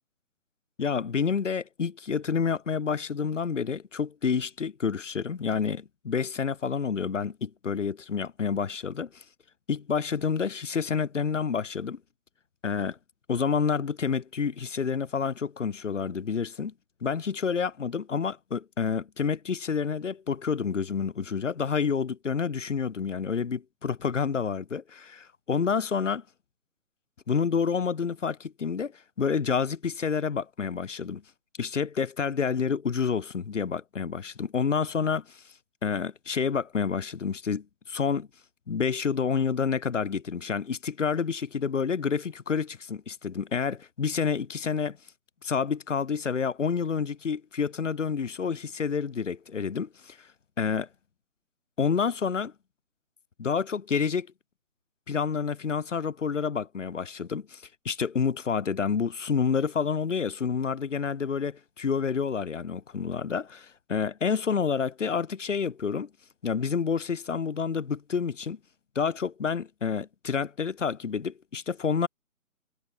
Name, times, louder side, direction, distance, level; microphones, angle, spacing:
voice 1, 0.8-9.2 9.7-12.0 12.6-13.0 13.3-16.7 17.0-26.2 27.3-28.9 29.2-31.2 31.6-35.4 35.8-38.3 38.7-45.0 45.4-50.3 50.6-50.9 51.8-52.5 53.4-54.3 55.1-66.1 66.4-68.6 69.0-72.1, left 6 dB, 60° left, 3.6 m, -29 dB
hypercardioid pair, 160°, 41 cm